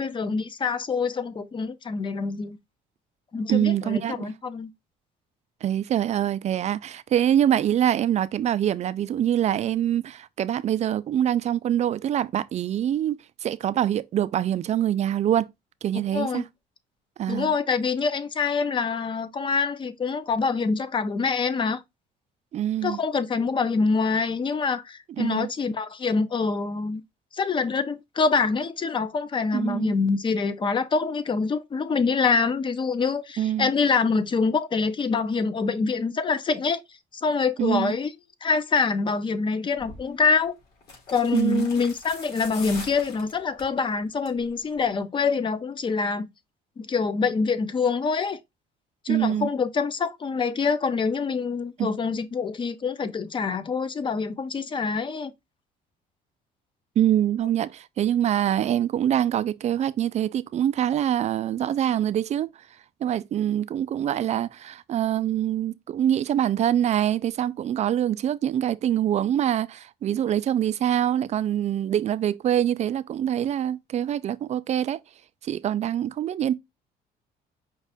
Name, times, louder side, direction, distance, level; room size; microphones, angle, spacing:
voice 1, 0.0-2.6 3.3-4.7 16.1-16.4 17.3-21.8 22.8-27.0 27.3-36.8 37.2-38.1 38.4-40.5 41.1-46.3 46.8-48.4 49.0-55.3, left 4 dB, 30° left, 0.6 m, -25 dB
voice 2, 3.5-4.3 5.6-15.5 15.8-16.4 17.2-17.5 22.5-23.0 25.2-25.5 29.5-29.9 33.4-33.7 37.6-37.9 41.3-41.7 49.1-49.5 51.8-51.9 57.0-62.5 63.0-75.0 75.4-76.5, right 10 dB, 40° right, 0.4 m, -24 dB
sound 1, 39.8-40.0 40.8-43.7 44.1-44.5 44.7-44.8, left 3 dB, 65° left, 3.1 m, -42 dB
5.4 x 2.5 x 3.4 m
cardioid pair, 110°, 17 cm